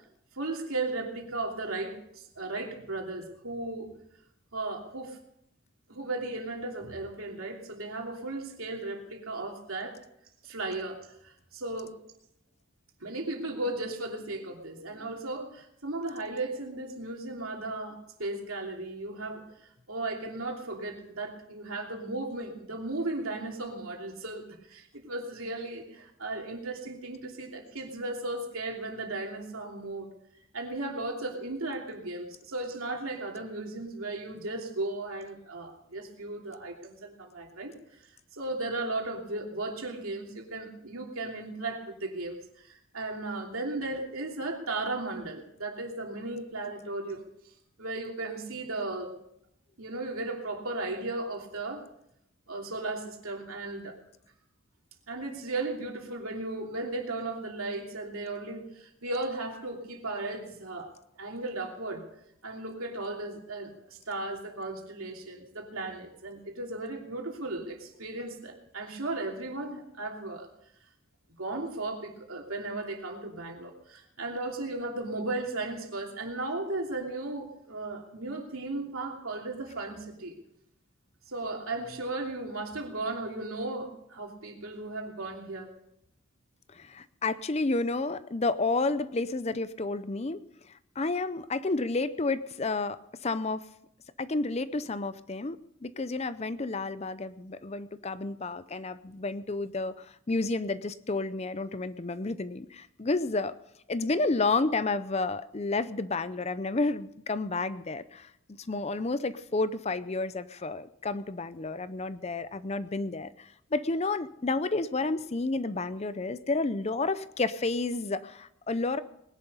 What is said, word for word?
full-scale replica of the Wright, uh, Wright brothers, who uh, who f- who were the inventors of the aeroplane, right? So they have a full-scale replica of that flyer. So many people go just for the sake of this. And also, some of the highlights in this museum are the space gallery. You have, oh, I cannot forget that you have the moving the moving dinosaur model. So it was really an interesting thing to see that kids were so scared when the dinosaur moved. And we have lots of interactive games, so it's not like other museums where you just go and uh, just view the items and come back, right? So there are a lot of vi- virtual games. You can you can interact with the games. And uh, then there is a Tara Mandal, that is the mini planetarium, where you can see the, you know, you get a proper idea of the uh, solar system. And and it's really beautiful when you when they turn off the lights, and they only we all have to keep our heads uh, angled upward and look at all the uh, stars, the constellations, the planets, and it is a very beautiful experience that I'm sure everyone have uh, gone for bec- uh, whenever they come to Bangalore. And also you have the mobile science first, and now there's a new uh, new theme park called as the Fun City. So I'm sure you must have gone, or you know of people who have gone here. Actually, you know, the all the places that you've told me, I am I can relate to it. Uh, some of I can relate to some of them because you know I've went to Lal Bagh, I've w- went to Carbon Park, and I've went to the museum that just told me. I don't even remember the name because uh, it's been a long time I've uh, left the Bangalore. I've never come back there. It's more almost like four to five years I've uh, come to Bangalore. I've not there. I've not been there. But you know, nowadays what I'm seeing in the Bangalore is there are a lot of cafes, a lot.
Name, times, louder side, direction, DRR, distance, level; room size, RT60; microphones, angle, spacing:
voice 1, 0.3-3.9 4.5-5.2 5.9-10.0 10.4-11.9 13.0-19.4 19.9-30.1 30.5-37.7 38.3-47.2 47.8-49.1 49.8-51.8 52.5-54.0 55.1-60.9 61.2-62.0 62.4-70.5 71.4-80.3 81.3-85.7, right 2 dB, 85° right, 1 dB, 3.0 m, -36 dB
voice 2, 86.7-90.4 91.0-93.7 94.2-95.6 95.8-103.5 103.9-108.3 108.6-119.0, left 3 dB, 30° left, 14 dB, 0.6 m, -31 dB
20.0 x 11.0 x 5.5 m, 0.78 s
head